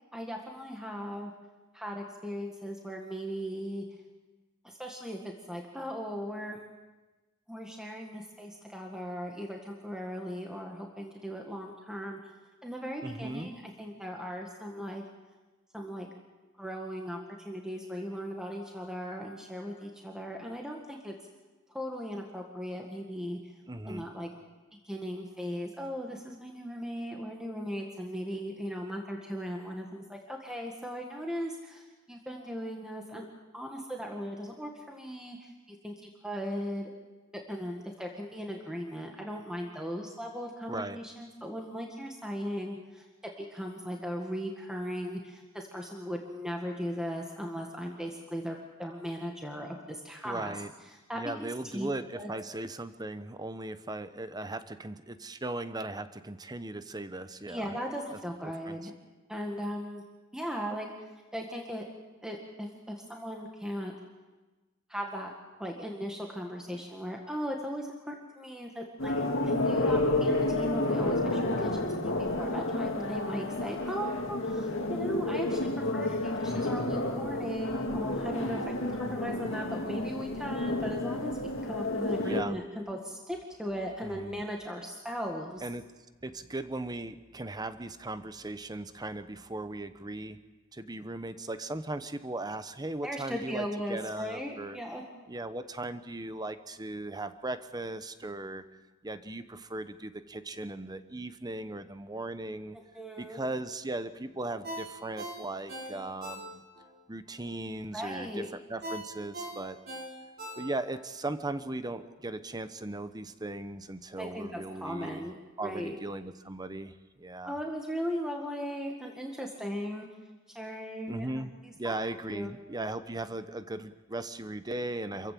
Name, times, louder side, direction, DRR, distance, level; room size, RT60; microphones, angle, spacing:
voice 1, 0.1-1.3 1.7-3.8 4.6-5.2 5.5-6.6 7.5-12.2 12.6-15.0 15.7-16.1 16.6-21.1 21.7-23.4 23.9-24.3 24.7-33.3 33.5-36.9 37.3-43.1 43.4-50.5 51.1-51.9 52.1-52.3 57.5-58.9 59.3-60.0 60.3-61.1 61.3-61.8 62.2-63.9 64.9-65.3 65.6-75.6 75.9-81.4 81.6-85.6 93.0-95.0 103.0-103.4 107.9-108.5 114.2-115.3 115.6-116.0 117.5-120.1 120.5-121.5 121.8-122.0 122.3-122.5, equal, 5° right, 0 dB, 1.8 m, -38 dB
voice 2, 13.0-13.5 23.7-24.1 40.7-41.0 50.2-50.7 51.1-57.7 58.4-58.9 78.4-78.6 79.4-79.6 82.2-82.6 84.0-84.4 85.6-85.8 86.2-90.4 90.7-94.8 95.3-98.6 99.0-102.8 103.2-106.6 107.1-109.8 110.6-115.3 115.6-117.6 121.1-125.3, right 2 dB, 20° right, 11 dB, 1.0 m, -38 dB
sound 1, 69.0-82.4, left 2 dB, 65° left, 2.2 m, -30 dB
Ringtone, 104.6-106.9 107.3-107.4 108.8-111.1 111.4-111.6, right 1 dB, 50° right, 4.4 m, -41 dB
27.0 x 15.5 x 7.6 m, 1.2 s
head